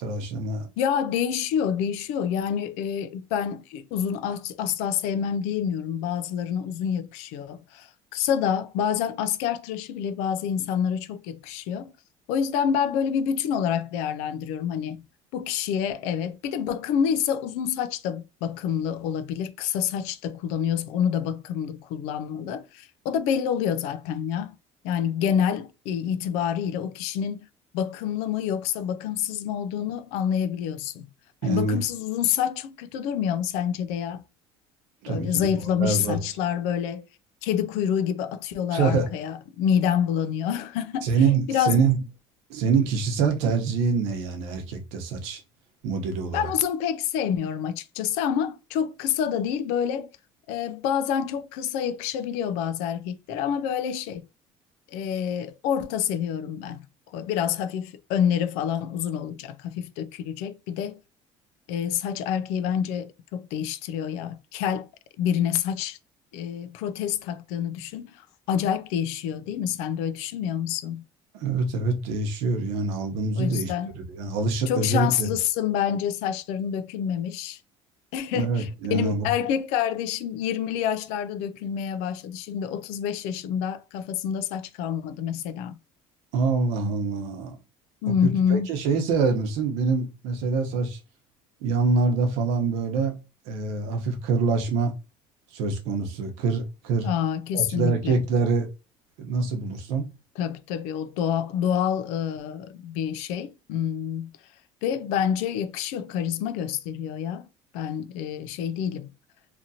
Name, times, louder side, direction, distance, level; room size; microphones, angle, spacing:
voice 1, 0.0-0.7 31.4-31.8 35.0-35.5 35.8-36.2 38.7-39.1 41.0-42.0 42.5-45.4 45.8-46.5 71.4-73.7 74.1-75.3 78.3-79.3 86.3-87.6 88.2-91.0 91.6-93.1 93.5-94.9 95.5-97.1 97.5-98.7 99.2-100.1, right 4 dB, 85° right, 0.9 m, -25 dB
voice 2, 0.8-11.9 12.3-15.0 15.3-24.5 24.8-27.5 27.7-31.1 31.4-34.2 35.1-37.1 37.4-41.1 41.5-41.9 46.3-50.1 50.5-54.2 54.9-56.8 57.1-61.0 61.7-64.9 65.2-66.0 66.3-71.0 73.4-74.0 74.7-77.6 78.1-85.7 88.0-88.7 97.0-98.2 100.4-104.3 104.8-107.5 107.7-109.1, left 8 dB, 85° left, 0.4 m, -27 dB
2.9 x 2.6 x 2.7 m
cardioid pair, 180°, 11 cm